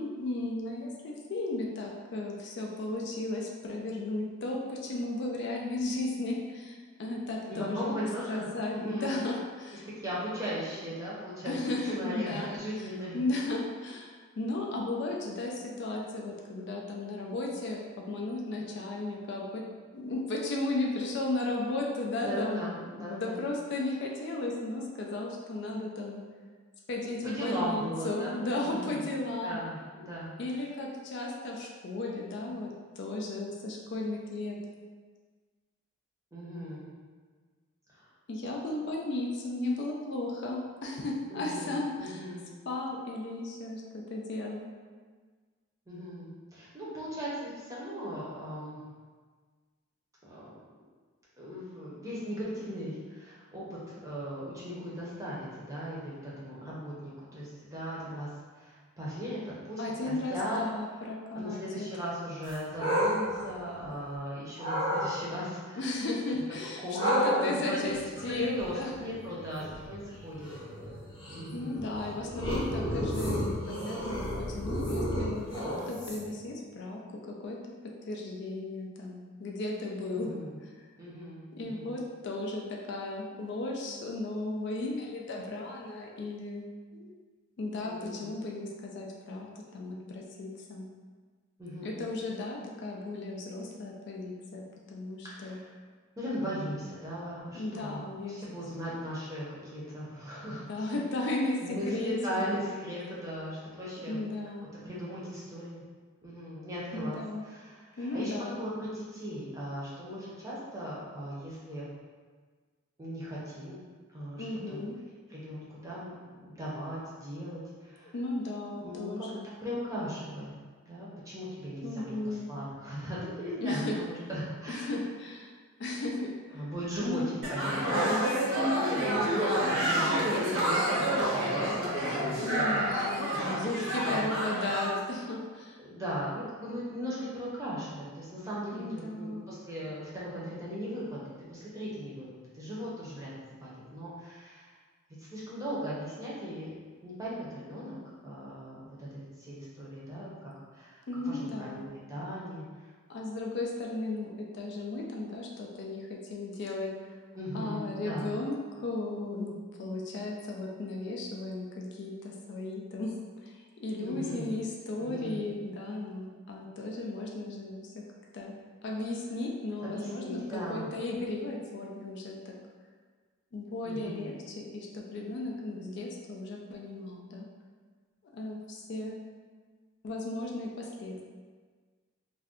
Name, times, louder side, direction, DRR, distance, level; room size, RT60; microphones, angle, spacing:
voice 1, 0.0-9.9 11.5-12.5 12.8-12.9 13.1-19.6 19.9-26.2 26.9-29.6 30.4-34.6 38.3-42.3 42.7-44.7 59.8-61.9 65.8-68.0 68.2-69.0 71.5-77.0 77.3-80.3 80.6-80.7 81.5-86.7 86.9-87.1 87.6-89.5 89.7-90.9 91.8-95.6 97.5-98.4 100.7-102.6 103.8-104.7 106.9-107.4 108.0-108.6 114.3-115.0 118.0-119.5 121.8-122.5 123.6-124.0 124.7-125.5 125.8-126.6 127.0-127.3 132.4-135.8 138.7-139.6 151.1-151.9 153.1-156.9 157.5-168.0 168.3-168.5 168.8-172.5 173.5-177.5 178.3-179.2 180.0-181.2, left 2 dB, 55° left, -1 dB, 0.4 m, -35 dB
voice 2, 7.5-8.5 8.7-9.2 9.8-11.6 11.8-13.2 18.5-18.8 22.2-23.4 27.2-29.0 29.4-30.3 36.3-36.9 37.9-38.1 41.3-42.4 45.9-48.8 50.2-50.5 51.4-58.3 58.6-59.8 60.3-60.6 61.3-65.9 66.8-67.9 68.3-70.5 71.3-71.9 80.2-80.6 80.9-81.9 87.8-88.3 91.6-92.0 95.3-95.7 96.2-98.0 98.3-100.6 101.6-104.2 104.8-105.8 106.2-107.2 107.5-111.9 113.0-113.8 114.1-114.8 115.3-118.1 118.8-119.3 119.6-120.6 120.9-124.9 126.5-131.0 131.3-132.8 133.3-134.3 135.8-142.3 142.5-144.7 145.2-146.7 147.0-148.0 148.2-152.6 157.3-158.3 164.0-164.5 165.0-165.5 169.8-170.9 173.8-174.3, equal, 15° right, -7 dB, 0.6 m, -38 dB
sound 1, 62.4-64.2 64.6-65.1 66.9-76.4, equal, 20° left, 0.7 m, -33 dB
sound 2, 127.4-135.0, equal, 65° right, 0.7 m, -29 dB
2.5 x 2.2 x 3.6 m, 1.5 s
head